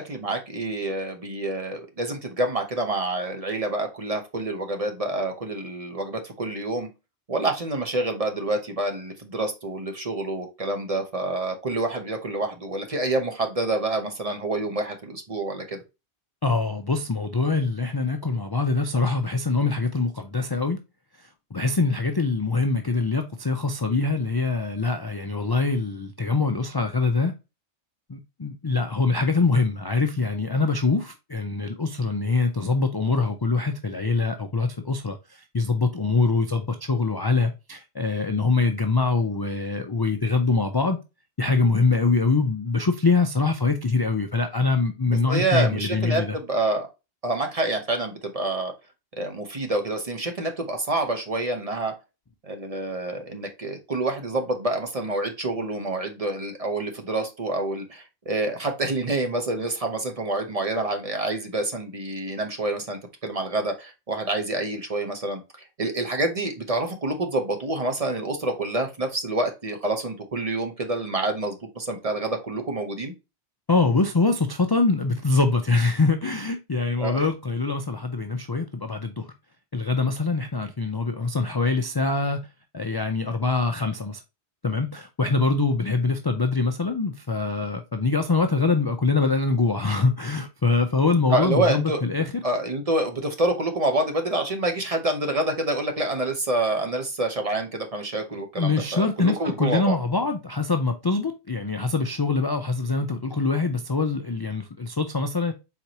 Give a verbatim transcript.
الأكل معاك إيه بي لازم تتجمّع كده مع العيلة بقى كلّها في كل الوجبات بقى، كل الوجبات في كل يوم، والّا عشان المشاغل بقى دلوقتي بقى اللي في دراسته واللي في شغله والكلام ده، فكل واحد بياكل لوحده، والّا في أيام محددة بقى مثلًا هو يوم واحد في الأسبوع والّا كده؟ آه، بُص موضوع اللي إحنا ناكل مع بعض ده بصراحة باحس إن هو من الحاجات المقدسة أوي، وباحس إن الحاجات المهمة كده اللي ليها قُدسية خاصة بيها، اللي هي لأ، يعني والله التجمُّع الأسرة على الغدا ده م م لأ، هو من الحاجات المهمة، عارف يعني أنا باشوف إن الأسرة إن هي تضبّط أمورها وكل واحد في العيلة أو كل واحد في الأسرة يضبّط أموره ويضبّط شغله على آآ، إن هم يتجمّعوا و ويتغدوا مع بعض، دي حاجة مهمة أوي، أوي، وباشوف ليها الصراحة فوايد كتيرة أوي، فلأ أنا م من بس النوع هي التاني مش اللي شايف إن بيميل هي لده. بتبقى آه، معاك حق يعني فعلًا بتبقى آآ مفيدة وكده، بس مش شايف إن هي بتبقى صعبة شوية إنها آآ إنّك كل واحد يضبّط بقى مثلًا مواعيد شغله ومواعيد ال أو اللي في دراسته أو ال آآ حتى اللي نايم مثلًا يصحى مثلًا في مواعيد معيّنة، ع عايز يبقى مثلًا بينام شوية مثلًا أنت بتتكلّم على الغدا، واحد عايز يقيّل شوية مثلًا، ال الحاجات دي بتعرفوا كلّكم تضبّطوها مثلًا الأسرة كلّها في نفس الوقت خلاص أنتم كل يوم كده الميعاد مضبوط مثلًا بتاع الغدا كلّكم موجودين؟ آه، بُص هو صُدفةً بتتضبّط يعني يعني آه. موضوع القيلولة مثلًا لو حد بينام شوية بتبقى بعد الضهر، الغدا مثلًا إحنا عارفين إن هو بيبقى مثلًا حوالي الساعة يعني أربعة، خمسة مثلًا تمام، وإحنا برضه بنحب نفطر بدري مثلًا ف فبنيجي أصلًا وقت الغدا بنبقى كلّنا بدأنا نجوع ف فهو آه، الموضوع اللي هو بيتضبّط أنتم في الآخر. آه، اللي أنتم بتفطروا كلّكم مع بعض بدري عشان ما يجيش حد عند الغدا كده يقول لك لأ أنا لسه أنا لسه شبعان كده فمش هاكل والكلام ده، مش شرط فكلّكم نفطر بتكونوا مع كلّنا بعض. مع بعض، حسب ما بتضبط، يعني حسب الشغل بقى وحسب زي ما أنت بتقول كل واحد، بس هو ال ال يعني الصُدفة مثلًا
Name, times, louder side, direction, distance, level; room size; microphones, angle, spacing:
voice 1, 0.0-6.9 7.3-15.8 45.3-46.9 47.2-48.7 49.2-51.9 52.4-65.4 65.8-73.1 77.0-77.2 91.3-92.0 92.4-100.0, right 2 dB, 35° right, 0.8 m, -27 dB
voice 2, 16.4-20.8 21.5-27.3 28.1-35.2 35.5-41.0 41.4-46.4 73.7-79.2 79.7-82.5 82.7-84.2 84.6-92.3 98.6-105.5, left 3 dB, 40° left, 0.3 m, -24 dB
4.6 x 4.0 x 2.8 m
omnidirectional pair, 1.1 m